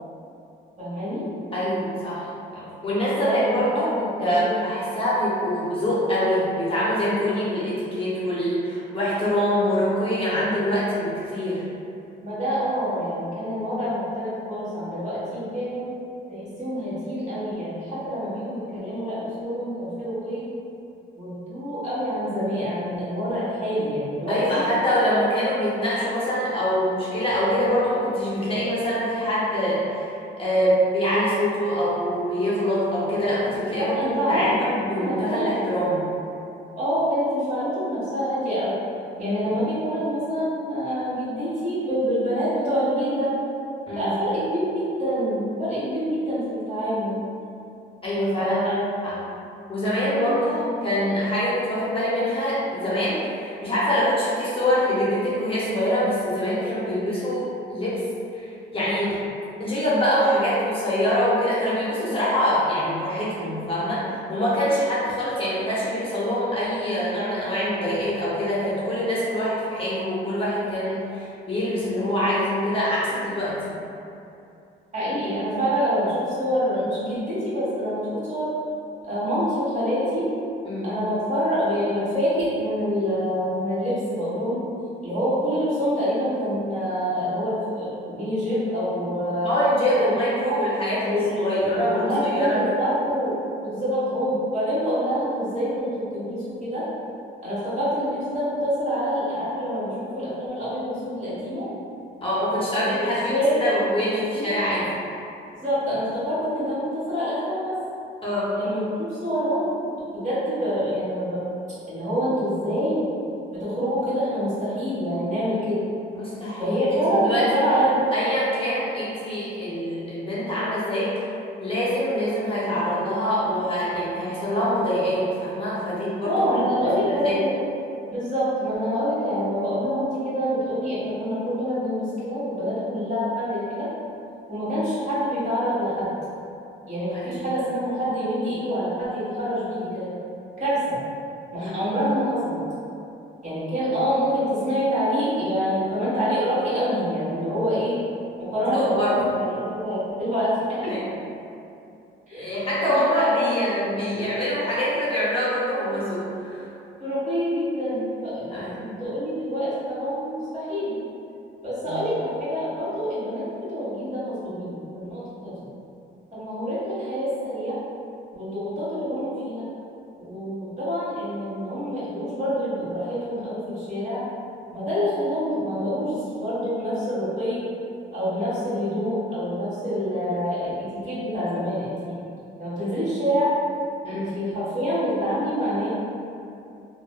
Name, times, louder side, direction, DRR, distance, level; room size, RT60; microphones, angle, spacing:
voice 1, 0.8-1.2 3.2-4.5 12.2-15.9 16.4-19.1 19.4-20.5 21.2-24.6 33.7-34.4 34.9-35.5 36.7-38.7 39.2-43.3 43.9-47.2 48.4-48.9 50.3-50.5 74.9-78.5 79.0-80.3 80.8-84.6 85.0-89.5 89.9-90.6 91.0-96.8 97.4-101.7 102.8-103.8 104.1-104.5 105.6-107.7 108.6-111.4 111.9-113.1 113.5-115.8 116.6-118.0 126.2-127.6 128.1-133.9 134.5-136.1 136.9-140.1 140.6-140.9 141.5-142.6 143.4-148.0 148.4-150.9 152.3-152.6 152.8-153.6 157.0-160.9 161.6-165.5 166.3-167.8 168.3-169.7 170.2-174.2 174.7-177.6 178.1-182.1 182.6-183.5 184.1-185.9, equal, 40° right, -11 dB, 1.5 m, -26 dB
voice 2, 1.5-2.3 2.5-3.9 4.2-11.6 24.3-36.0 39.2-39.4 43.9-44.1 48.0-48.7 49.0-49.1 49.7-58.0 58.3-59.2 59.6-73.8 80.7-80.9 89.4-92.8 102.2-104.9 108.2-108.5 116.1-117.4 118.1-121.3 121.6-126.6 127.2-127.4 137.1-137.4 141.6-141.8 148.7-149.2 150.8-151.1 152.4-156.7 158.5-158.9 161.9-162.0 184.0-184.3, equal, 30° left, -9 dB, 0.6 m, -24 dB
3.0 x 2.1 x 2.3 m, 2.7 s
cardioid pair, 90°, 20 cm